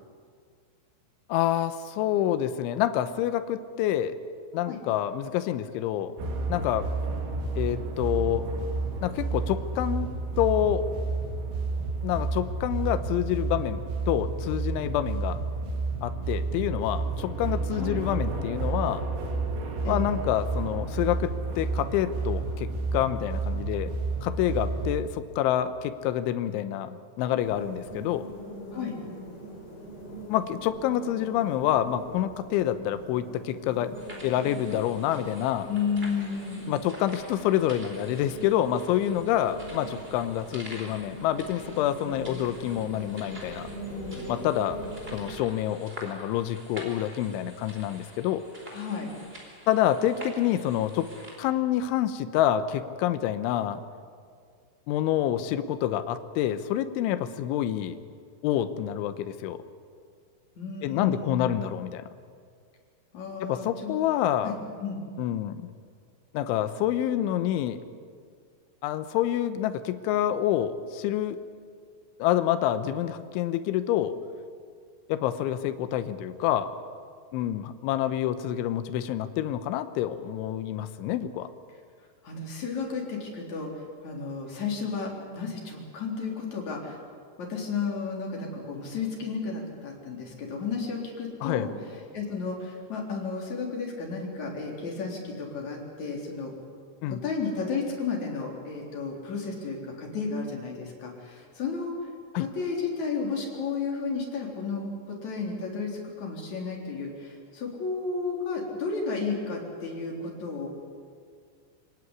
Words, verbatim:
ああ、そうですね。なんか数学って、なはい。んか難しいんですけど、なんか、えっと、なんか結構直感と、なんか直感が通じる場面と通じない場面があって、っていうのは、直感が通じる場面っていうのは、まあ、なええ。んかその数学って過程と結果みたいな感じで、過程があって、そっから結果が出るみたいな流れがあるんですけど、はい。まあ、け直感が通じる場面は、まあ、この過程だったらこういった結果が得られるだろうなみたいな、うーん。まあ、直感って人それぞれなんであれですけど、まあ、そういうのが、まあ、直感が通じる場面、まあ、別にそこはそんなに驚きも何もないみたいな、まあ、ただその証明を追ってなんかロジックを追うだけみたいな感じなんですけど、はい。ただ定期的にその直感に反した結果みたいなものを知ることがあって、それっていうのはやっぱすごい、おおってなるわけですよ。うーえ、なんでこうなるんだろうみたいん。な。やっぱああ、ちょそこはい。は、うん。うん、なんかそういうのに、あ、そういうなんか結果を知る、あとまた自分で発見できると、やっぱそれが成功体験というか、うん、学びを続けるモチベーションになってるのかなって思いますね、僕は。あの、数学って聞くと、あの、最初はなぜ直感ということが、私の中でなんかこう結びつきにくなかったんですけど、お話を聞くと、はい。え、その、ま、あの、数学ですか、何か、え、計算式とかがあって、その、うん。答えにたどり着くまでの、えっと、プロセスというか、過程があるじゃないですか。その過はい。程自体をもしこういう風にしたら、この答えにたどり着くかもしれないという、そこがどれがいいかっていうことを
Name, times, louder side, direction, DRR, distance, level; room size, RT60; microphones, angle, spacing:
voice 1, 1.3-4.2 4.5-6.1 6.5-6.9 7.6-8.5 9.0-10.8 12.0-15.4 16.0-19.0 19.9-23.9 24.2-28.2 30.3-35.7 36.7-43.7 44.3-44.8 45.1-48.4 49.7-51.1 51.4-53.8 54.9-58.0 58.4-59.6 60.8-62.0 63.4-64.5 65.2-65.7 66.3-67.8 68.8-71.4 72.2-74.2 75.1-76.7 77.3-81.5 91.4-91.7 97.0-97.2 102.3-102.5, left 11 dB, 75° left, 10 dB, 3.2 m, -27 dB
sound 1, 6.2-25.0, right 3 dB, 80° right, 5.5 m, -31 dB
sound 2, 27.4-45.4, equal, 60° left, 6.9 m, -42 dB
sound 3, 33.9-51.4, equal, 10° right, 3.8 m, -47 dB
voice 2, 35.7-36.6 48.7-49.1 60.6-61.6 63.1-63.9 64.4-65.0 82.2-87.0 87.4-91.7 92.1-96.5 97.1-101.9 102.3-110.7, left 4 dB, 40° left, -1 dB, 4.5 m, -33 dB
25.5 x 17.5 x 9.8 m, 2.1 s
omnidirectional pair, 5.9 m